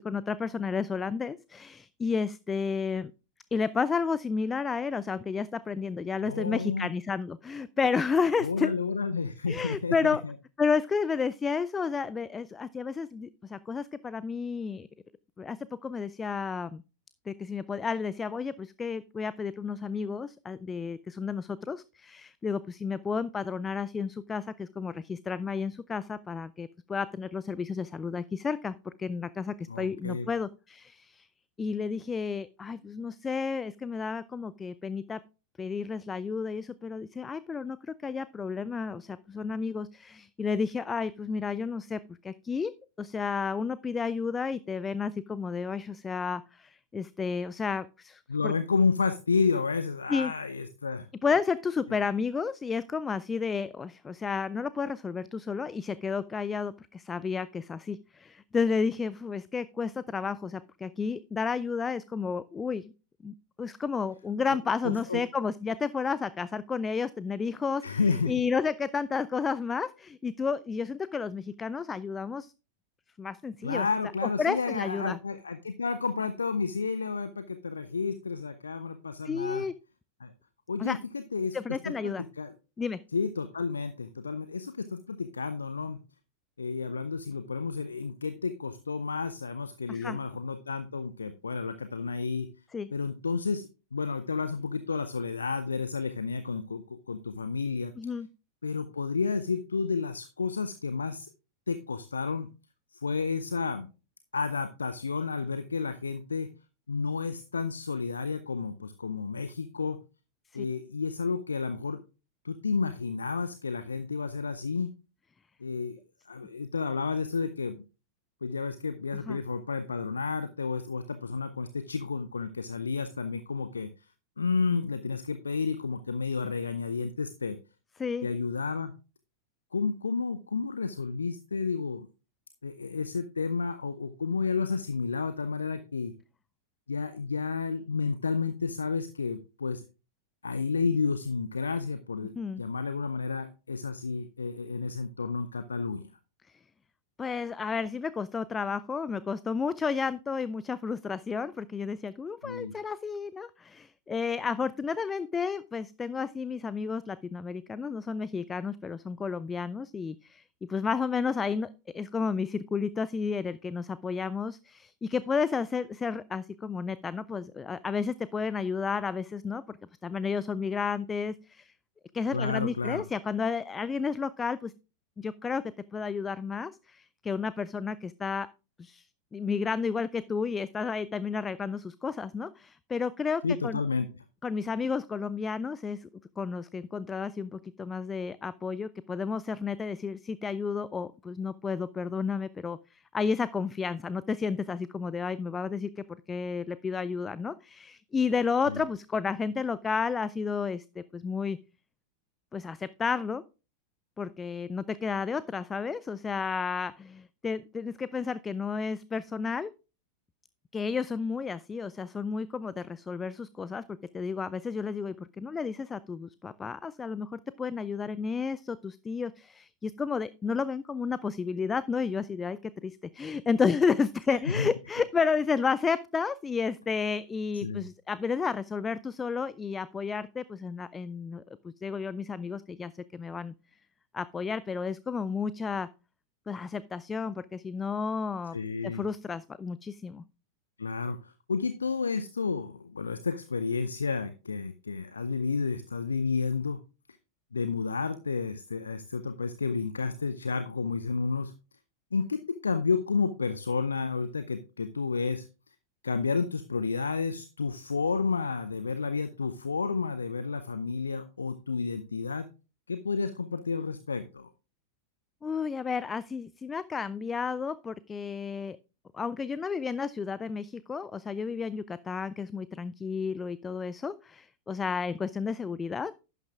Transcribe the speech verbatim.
con otra persona, él es holandés, y, este, y le pasa algo similar a él, o sea, aunque ya está aprendiendo, ya lo estoy Oh. mexicanizando, pero, este, Órale, órale. pero pero es que me decía eso, o sea, me es así a veces, di o sea, cosas que para mí hace poco me decía de que si me pod ah, le decía: "Oye, pues, es que voy a pedirle unos amigos, ah, de que son de nosotros", le digo: "Pues, si me puedo empadronar así en su casa", que es como registrarme ahí en su casa para que, pues, pueda tener los servicios de salud aquí cerca, porque en la casa que estoy no Okey. puedo. Y le dije: "Ay, pues, no sé, es que me da como que penita pedirles la ayuda y eso", pero dice: "Ay, pero no creo que haya problema, o sea, pues, son amigos". Y le dije: "Ay, pues, mira, yo no sé, porque aquí, o sea, uno pide ayuda y te ven así como de, ay, o sea, este, o sea, pues, Lo por" ven como un fastidio a veces, Sí, ay, esta y pueden ser tus superamigos, y es como así de, oy o sea, ¿no lo puedes resolver tú solo? Y se quedó callado porque sabía que es así. Entonces le dije: "Fu, es que cuesta trabajo", o sea, porque aquí dar ayuda es como, uy, es como un gran paso, no sé, como si ya te fueras a casar con ellos, tener hijos y no sé qué tantas cosas más. Y tú y yo siento que los mexicanos ayudamos más sencillos, o Claro, sea, claro, sí, ofrecen a a ayuda. a aquí te voy a comprar tu domicilio, ve, para que te registres acá, no pasa nada. Sí. Ah, O oye, y sea, fíjate te eso que estás ofrecen ayuda. platica Dime. sí, totalmente, totalmente. Eso que estás platicando, ¿no? Eh, y hablando, si lo ponemos en en qué te costó más, sabemos que el idioma, a Ajá. lo mejor no tanto, aunque puedan hablar catalán ahí, Sí. pero entonces, bueno, ahorita hablabas un poquito de la soledad, ver esa lejanía con co co con tu familia, Ujú. pero, ¿podría decir tú de las cosas que más te costaron fue esa adaptación al ver que la gente no es tan solidaria como, pues, como México? Sí. Eh, y es algo que a la mejor, ¿tú te imaginabas que la gente iba a ser así? Eh, ahorita hablabas de eso de que, pues, ya ves que ibas a pedir Ajá. favor para empadronarte, o es o esta persona con este chico con con el que salías también como que, mm, le tenías que pedir y como que medio a regañadientes te te Sí. ayudaba. ¿Cóm cómo cómo resolviste, digo, e e ese tema, o o cómo ya lo has asimilado de tal manera que ya ya mentalmente sabes que, pues, ahí la idiosincrasia, por Ujú. llamarle de alguna manera, es así, e e en ese entorno en Cataluña? Pues, a ver, sí me costó trabajo, me costó mucho llanto y mucha frustración, porque yo decía: "¿Cómo pueden ser Sí. así?", ¿no? Eh, afortunadamente, pues, tengo así mis amigos latinoamericanos, no son mexicanos, pero son colombianos, y y, pues, más o menos ahí no es como mi circulito así en el que nos apoyamos, y que puedes hacer ser así como neta, ¿no? Pues, a a veces te pueden ayudar, a veces no, porque, pues, también ellos son migrantes, que esa es la gran Claro, claro. diferencia. Cuando, eh, alguien es local, pues, yo creo que te puede ayudar más que una persona que está, pues, migrando igual que tú y estás ahí también arreglando sus cosas, ¿no? Pero creo Sí, que con totalmente. con mis amigos colombianos es con los que he encontrado así un poquito más de apoyo, que podemos ser neta y decir: "Sí te ayudo", o, pues, "No puedo, perdóname", pero hay esa confianza, no te sientes así como de: "Ay, me va a decir que por qué le pido ayuda", ¿no? Y de lo otro, Sí. pues, con la gente local ha sido, este, pues, muy, pues, aceptarlo, porque no te queda de otra, ¿sabes? O sea, te tienes que pensar que no es personal, que ellos son muy así, o sea, son muy como de resolver sus cosas, porque te digo, a veces yo les digo: "¿Y por qué no le dices a tus papás? A lo mejor te pueden ayudar en esto, tus tíos", y es como de no lo ven como una posibilidad, ¿no? Y yo así de: "Ay, qué triste". Entonces, este, pero dices, lo aceptas y, este, y, Sí. pues, aprendes a resolver tú solo y apoyarte, pues, en la en, pues, te digo yo, en mis amigos que ya sé que me van a apoyar, pero es como mucha, pues, aceptación, porque si no, te Sí. frustras ba muchísimo. Claro. Oye, y todo esto, bueno, esta experiencia que que has vivido y estás viviendo de mudarte, este, a este otro país que brincaste el charco, como dicen unos, ¿en qué te cambió como persona ahorita que que tú ves? ¿Cambiaron tus prioridades, tu forma de ver la vida, tu forma de ver la familia o tu identidad? ¿Qué podrías compartir al respecto? Uy, a ver, así sí me ha cambiado porque, aunque yo no vivía en la Ciudad de México, o sea, yo vivía en Yucatán, que es muy tranquilo y todo eso, o sea, en cuestión de seguridad.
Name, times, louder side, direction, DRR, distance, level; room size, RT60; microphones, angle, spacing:
voice 1, 0.0-3.1 3.5-8.7 9.5-10.2 10.6-14.9 15.4-16.8 17.3-31.3 31.6-35.2 35.6-42.7 43.0-48.5 50.1-50.3 51.2-62.9 63.2-68.0 68.3-72.5 73.2-73.9 74.4-75.2 79.2-79.7 80.8-81.0 81.5-82.2 82.8-83.0 89.9-90.2 92.7-92.9 98.0-98.3 110.5-110.6 119.1-119.4 128.0-128.3 142.4-142.6 147.2-161.7 161.9-169.6 170.0-171.7 172.1-174.7 175.2-175.6 175.9-178.5 178.8-179.1 179.3-183.8 184.4-186.1 186.4-201.6 202.5-203.4 204.2-209.7 210.7-233.5 234.1-235.9 236.5-238.6 238.8-240.2 265.4-268.8 269.1-276.1, left 5 dB, 15° left, 17 dB, 0.4 m, -32 dB
voice 2, 6.2-6.9 8.4-10.3 29.7-30.3 48.3-51.1 64.8-65.2 67.8-68.3 73.6-79.6 80.2-80.3 80.7-82.5 83.1-86.0 86.6-92.5 92.9-97.9 98.6-101.3 101.7-102.5 102.9-103.9 104.3-106.5 106.9-110.0 110.5-112.0 112.4-114.9 115.6-116.0 116.3-117.8 118.4-124.1 124.4-127.6 128.2-128.9 129.7-132.1 132.6-136.1 136.9-139.8 140.4-142.3 142.6-146.1 152.4-152.7 172.3-173.0 183.4-184.1 198.7-198.8 224.5-224.7 227.6-227.9 238.5-239.1 240.8-246.8 247.5-251.5 252.1-255.7 256.0-262.5 262.9-264.5, left 5 dB, 75° left, 12 dB, 0.6 m, -31 dB
11.5 x 9.2 x 2.4 m, 0.31 s
figure-of-eight pair, 90°, 0 cm